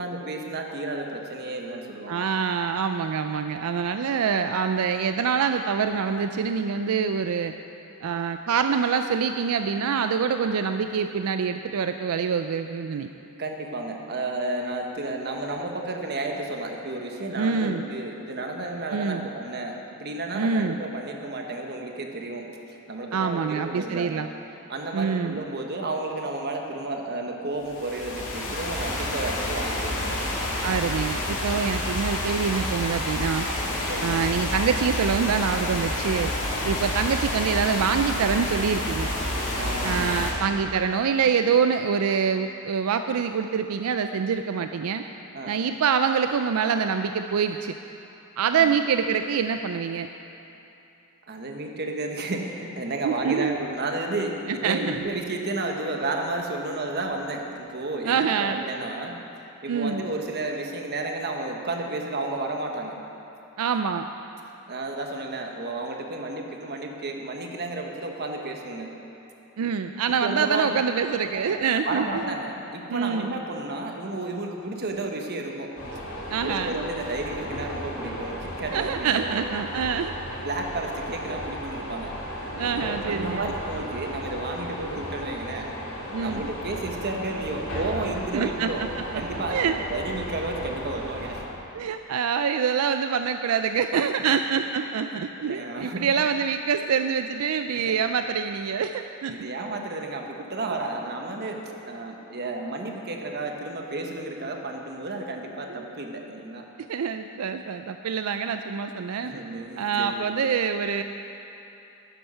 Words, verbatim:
உட்கார்ந்து பேசினா தீராத பிரச்சனையே இல்லன்னு ஆ சொல்லுவாங்க. ஆமாங்க, ஆமாங்க. அதனால அந்த எதனால அந்த தவறு நடந்துச்சுன்னு நீங்க வந்து ஒரு அ காரணமெல்லாம் சொல்லிட்டீங்க அப்டின்னா, அது கூட கொஞ்சம் நம்பிக்கைய பின்னாடி எடுத்துட்டு வரக்கு வழிவகுக்குன்னு நெனைக்கிறேன். கண்டிப்பாங்க. அ நான் தி நம்ம நம்ம பக்கம் இருக்க நியாயத்த சொல்லலாம். இப்டி ஒரு விஷயம் ம், நடந்திருக்கு. இது நடந்ததுனால தான் நான் ம், இப்டி பண்ணேன். இப்டி இல்லன்னா நான் ம். கண்டிப்பா பண்ணியிருக்க மாட்டேங்கிறது உங்களுக்கே தெரியும். நம்மள பத்தி ஆமாங்க. அவங்களுக்கு அப்டி இருக்கணும்ல. சொல்லிர்லாம். அந்த மாரி ம். சொல்லும்போது, அவங்களுக்கு நம்ம மேல திரும்ப அந்த கோபம் குறைவதற்கு திரும்ப நம்பிக்கை வர்றதுக்கு வாய்ப்பு இருக்குங்க. அருமைங்க. இப்போ எனக்கு இன்னொரு கேள்வி என்ன தோணுது அப்டின்னா, ஆ நீங்க தங்கச்சிய சொல்லவும் தான் ஞாபகம் வந்துச்சு. இப்ப தங்கச்சிக்கு வந்து ஏதாவது வாங்கி தரேன்னு சொல்லியிருக்கீங்க. ஆ ஆமாங்க. வாங்கி தரனோ, இல்ல ஏதோ ஒண்ணு ஒரு அ வாக்குறுதி குடுத்திருப்பீங்க. அத செஞ்சிருக்க மாட்டீங்க. ஆ. அ இப்ப அவங்களுக்கு உங்க மேல அந்த நம்பிக்கை போயிடுச்சு. அத மீட்டெடுக்கறக்கு என்ன பண்ணுவீங்க? அத மீட்டெடுக்கிறதுக்கு என்னங்க வாங்கி தானே குடுக்கணும். நான் அது வந்து இதே இதே விஷயத்தையே நான் வந்து வேற மாரி சொல்லணும்னு தான் வந்தேன். இப்போ எதுக்கு ஆஹ. சொல்ல வந்தேன்னா, இப்போ வந்து ம். ஒரு சில விஷயங்கள் நேரங்கள்ல அவங்க உட்கார்ந்து பேசுங்க அவங்க வரமாட்டாங்க. ஆமா. நான் அதுதான் சொன்னேன்ல, ஒ அவங்கள்ட்ட போய் மன்னிப்பு கேட்கணும். மன்னிப்பு கேக் மன்னிக்கிறேங்கிற பட்சத்தில உட்கார்ந்து பேசணுங்க. ம். ஆனா இப்போ வந்தா அந்த தானே மாரி உட்காந்து பேசுறக்கு. வரமாட்டாங்க. இப்ப நம்ம ம். என்ன பண்ணணும்னா, இவங்க இவங்களுக்கு புடிச்ச ஏதோ ஒரு விஷயம் இருக்கும். ஒரு ஆஹா. சிலர் வந்து இந்த டைரி மில்க்னா ரொம்ப பிடிக்கும். கிட்கேட்னா பிடிக்கும். பிளாக் ஃபாரஸ்ட் கேக்னா பிடிக்கும்னு இருப்பாங்க. ஆஹா. அந்த சரிங்க. மாரி இருக்கும்போது, நம்ம இத வாங்கிட்டு போய் குடுத்தோம்னு வைங்களேன், ம். நம்மகிட்ட பேச இஷ்டம் இருக்கோ இல்லையோ, கோவம் இருக்குதோ இல்லையோ, கண்டிப்பா டைரி மில்க்காவது கண்டிப்பா வருவாங்க. ஆ இதெல்லாம் வந்து பண்ணக்கூடாதுங்க. இல்லங்க இப்படியெல்லாம் வந்து வீக்னஸ் தெரிஞ்சு வச்சுட்டு, இப்படி ஏமாத்துறீங்க நீங்க. இது ஏமாத்துறது இல்லங்க. அப்படி கூப்பிட்டு தான் வராங்க. நாம வந்து அ எ மன்னிப்பு கேட்கறதுக்காக, திரும்ப பேசணுங்கிறதுக்காக பண்ணும்போது, அது கண்டிப்பா தப்பு இல்ல. இல்லைங்களா? ச ச தப்பில்ல தாங்க. நான் சும்மா சொன்னேன். ஆ அப்ப வந்து சரிங்க. ஒரு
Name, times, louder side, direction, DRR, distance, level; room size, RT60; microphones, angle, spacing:
voice 1, 0.0-2.2 13.4-24.1 24.7-30.2 33.9-34.2 39.6-40.2 45.3-45.7 48.5-48.7 51.3-59.2 59.6-63.0 64.7-68.9 70.2-70.7 71.3-71.6 71.8-75.7 76.4-79.4 80.4-82.1 83.1-85.7 86.2-88.8 89.1-91.4 94.5-94.6 95.4-96.0 97.8-98.0 99.3-106.6 109.2-110.3, right 2 dB, 50° right, 2 dB, 1.2 m, -32 dB
voice 2, 2.1-7.5 8.0-13.1 17.4-17.9 18.9-19.3 20.3-20.8 23.1-24.3 24.9-25.4 30.6-33.5 34.0-36.3 36.6-39.1 39.8-45.0 45.5-47.8 48.4-50.1 53.0-53.5 54.5-55.0 58.0-58.6 59.7-60.0 63.6-64.1 69.6-72.3 72.9-73.3 76.3-76.8 78.7-80.1 82.6-83.5 86.1-86.5 88.3-88.7 89.1-89.2 89.5-89.8 91.7-99.5 105.7-105.9 106.8-109.3 109.8-111.0, right 6 dB, 85° right, 8 dB, 0.4 m, -25 dB
sound 1, 27.6-40.3, left 1 dB, 65° left, 2.2 m, -29 dB
sound 2, 75.7-91.4, equal, 80° left, 3.1 m, -35 dB
12.0 x 10.0 x 5.5 m, 2.9 s
head